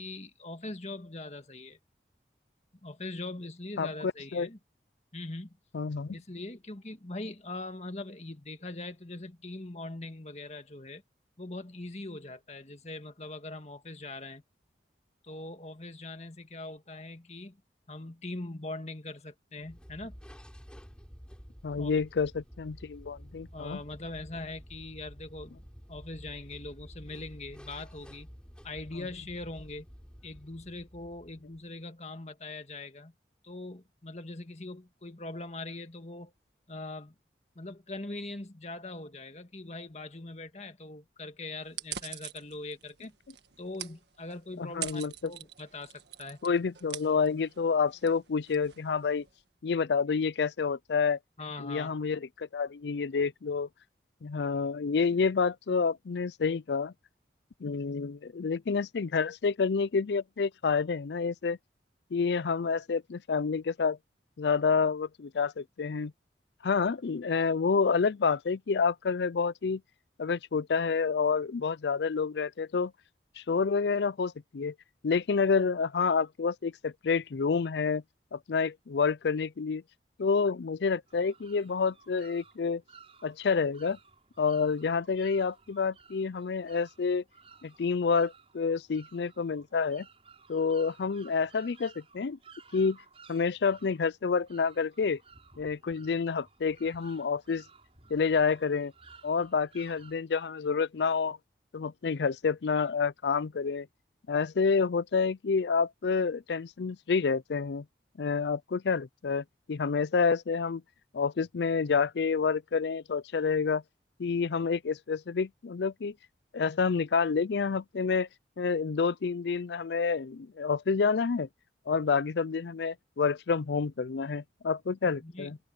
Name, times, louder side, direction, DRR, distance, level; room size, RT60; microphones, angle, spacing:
voice 1, 0.0-1.8 2.8-4.6 5.1-5.6 6.1-11.0 11.4-14.4 15.2-17.6 17.9-20.1 21.8-21.9 23.5-25.6 25.9-28.3 28.6-29.9 30.2-33.1 33.4-36.3 36.7-37.2 37.6-43.1 43.6-46.4 51.4-51.9 125.0-125.5, left 2 dB, 40° left, 1.7 m, -41 dB
voice 2, 3.8-4.5 5.7-6.2 21.6-23.8 44.6-45.1 46.4-49.2 49.6-51.2 51.6-53.7 54.2-56.9 57.6-61.6 62.1-64.0 64.4-66.1 66.6-69.8 70.2-72.9 73.4-74.7 75.0-78.0 78.3-79.8 80.2-82.8 83.2-84.0 84.4-87.2 87.6-90.1 90.5-92.4 92.7-93.0 93.3-95.2 95.6-97.6 98.1-98.9 99.2-101.4 101.7-103.9 104.3-107.8 108.2-110.8 111.1-113.8 114.2-116.1 116.5-118.3 118.6-121.5 121.9-125.6, left 5 dB, 70° left, 0.5 m, -28 dB
sound 1, 19.6-31.8, equal, 5° left, 5.7 m, -50 dB
sound 2, 41.6-49.4, right 11 dB, 75° right, 1.7 m, -45 dB
sound 3, 81.1-100.1, right 5 dB, 35° right, 6.7 m, -57 dB
open air
head